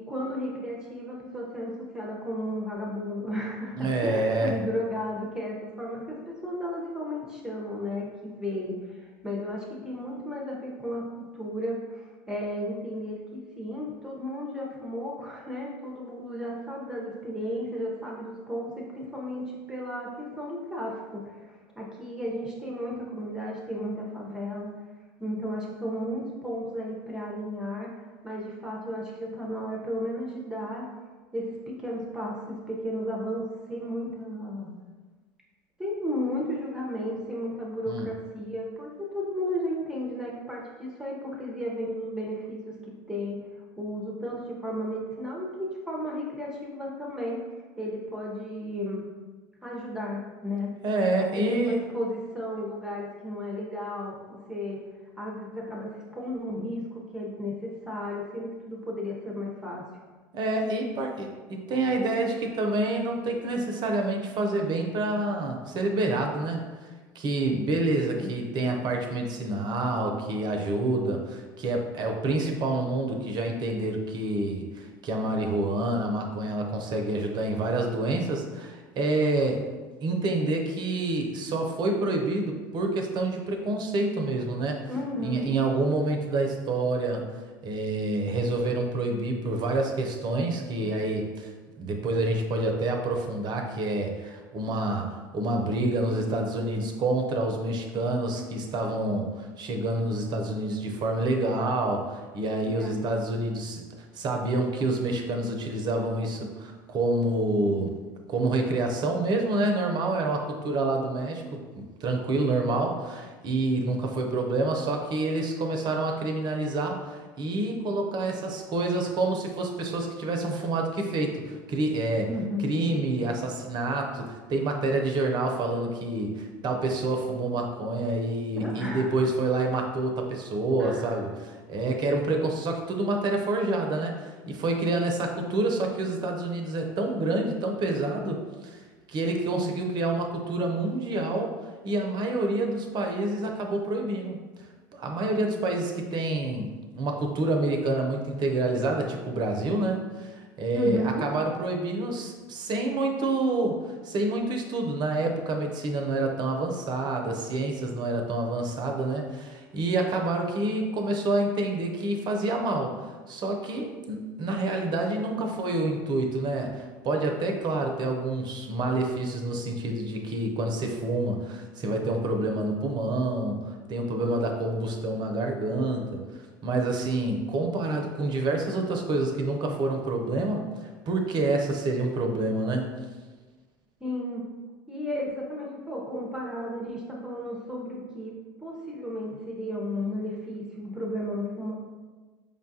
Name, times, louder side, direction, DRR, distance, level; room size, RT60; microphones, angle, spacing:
voice 1, 0.0-24.7 25.2-27.9 28.2-30.9 31.3-34.7 35.8-43.4 43.8-47.4 47.8-49.0 49.6-50.7 51.3-54.8 55.2-59.8 68.1-68.3 84.9-85.5 102.6-103.0 122.2-122.8 128.5-129.1 130.8-131.2 150.7-151.2 184.0-184.4 184.9-191.7, left 1 dB, 5° right, -3 dB, 0.8 m, -34 dB
voice 2, 3.8-4.6 37.9-38.1 50.8-51.8 60.3-66.6 67.1-79.7 80.0-84.8 85.2-87.3 87.6-91.5 91.8-103.8 104.1-107.9 108.3-122.3 122.6-138.8 139.1-144.4 144.9-146.7 147.0-176.2 176.6-183.0, right 2 dB, 45° right, 3 dB, 0.6 m, -28 dB
4.9 x 2.3 x 2.7 m, 1.3 s
hypercardioid pair, 80°, 10 cm